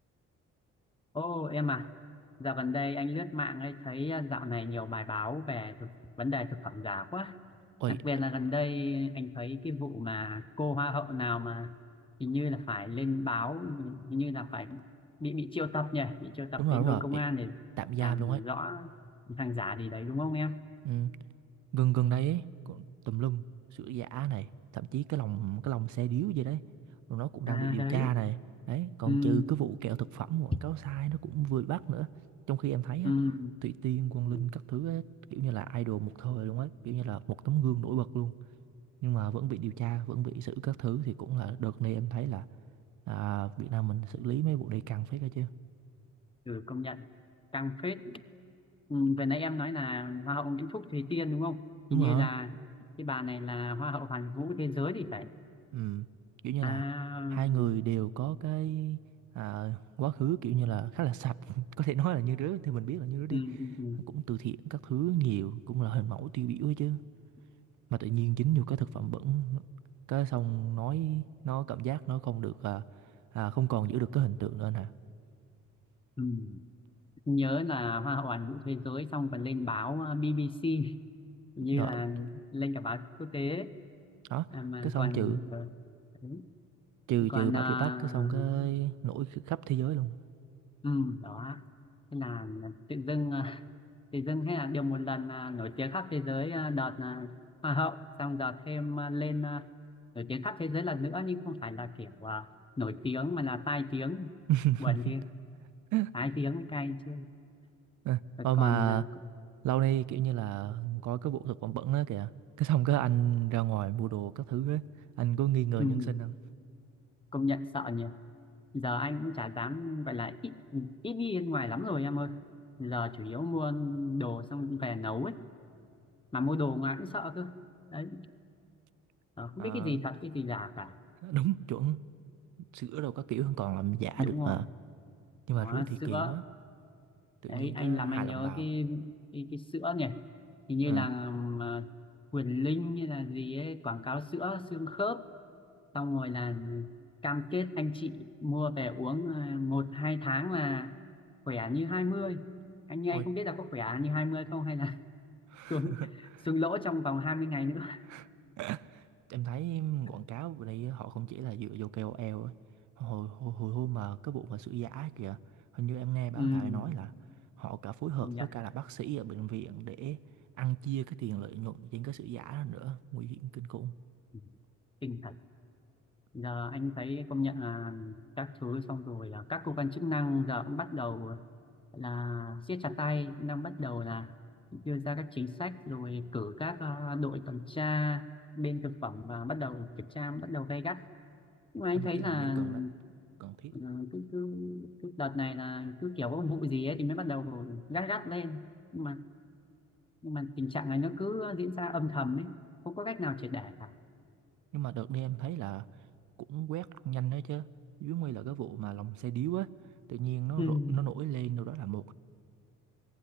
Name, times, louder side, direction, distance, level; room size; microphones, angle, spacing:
voice 1, 1.1-1.9 2.4-7.4 7.9-11.7 12.2-14.8 15.2-17.5 18.0-18.9 19.3-20.6 27.5-28.1 29.1-29.5 33.0-33.5 34.3-34.5 46.5-47.1 47.5-48.2 48.9-51.6 51.9-52.5 53.0-55.3 56.6-57.7 63.3-64.1 76.2-76.6 77.3-81.0 81.6-83.7 84.5-85.7 86.2-86.5 87.3-88.7 90.8-91.6 92.1-93.6 94.1-97.3 97.6-99.7 100.1-102.5 102.8-104.3 104.8-105.3 106.1-107.3 108.4-109.1 115.8-116.2 117.3-118.2 118.7-122.4 122.8-125.4 126.3-127.5 127.9-128.3 129.4-131.0 134.2-134.6 135.6-136.4 137.5-140.2 140.7-141.9 142.3-145.2 145.9-146.9 147.2-151.0 151.5-152.5 152.9-155.0 155.7-156.0 156.4-158.0 166.4-166.9 168.2-168.5 175.0-175.4 176.3-181.4 181.9-184.3 184.7-188.3 188.6-191.0 191.7-193.0 193.7-198.6 198.9-199.2 200.2-202.6 202.8-203.9 210.6-211.1, left 3 dB, 15° left, 0.9 m, -34 dB
voice 2, 16.6-17.2 17.8-18.4 20.8-21.1 21.7-23.4 23.7-26.6 27.1-28.4 28.7-32.1 32.5-33.1 33.6-38.3 39.0-42.5 43.1-45.5 51.9-52.3 55.7-56.1 56.4-56.8 57.3-59.1 59.3-63.4 64.1-67.0 67.9-69.6 70.1-72.8 73.3-74.9 81.7-81.9 84.3-85.4 87.1-90.2 104.5-105.1 105.9-106.1 108.0-109.0 109.6-112.3 112.6-114.9 115.2-116.3 129.6-130.0 131.2-132.0 132.7-134.7 135.5-136.4 137.4-138.6 140.8-141.1 146.0-146.1 153.1-153.2 155.5-156.1 156.4-156.5 158.1-158.3 158.6-159.0 159.3-162.5 163.0-165.4 165.7-167.1 167.6-170.2 170.6-173.9 191.9-192.8 193.4-193.8 204.7-205.8 206.5-207.7 208.0-209.7 210.1-212.1, right 13 dB, 75° right, 0.6 m, -32 dB
27.5 x 20.5 x 10.0 m
cardioid pair, 90°, 30 cm